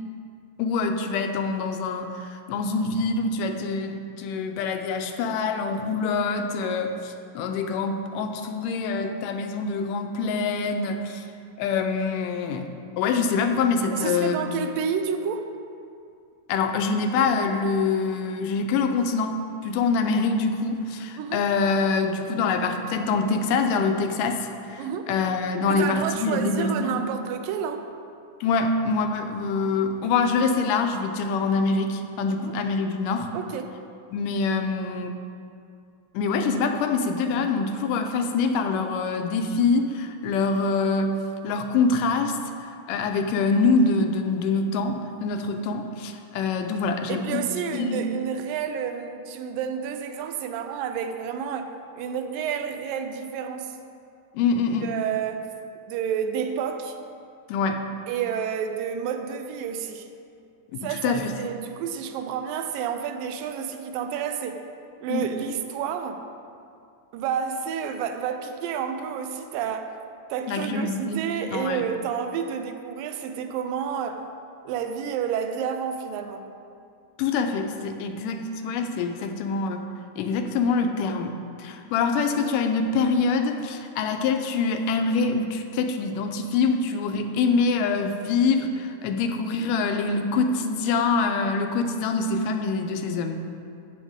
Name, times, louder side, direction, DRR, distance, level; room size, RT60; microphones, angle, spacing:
voice 1, 0.6-11.3 11.6-12.6 13.0-14.4 16.5-27.0 28.4-33.3 34.1-35.1 36.1-47.4 47.7-48.0 54.3-54.9 57.5-57.8 60.7-61.3 65.1-65.3 70.5-71.2 71.5-71.8 77.2-79.9 80.2-81.3 81.6-93.4, left 4 dB, 80° left, 6 dB, 2.1 m, -25 dB
voice 2, 13.9-15.5 21.2-21.4 24.8-25.1 25.7-27.9 32.4-32.6 33.3-33.7 47.1-53.8 54.8-55.5 55.9-57.0 58.1-60.1 60.8-64.6 65.0-66.3 67.1-70.0 70.3-74.3 74.6-76.5, right 7 dB, 85° right, 7 dB, 2.4 m, -30 dB
12.5 x 8.7 x 3.6 m, 2.4 s
omnidirectional pair, 3.9 m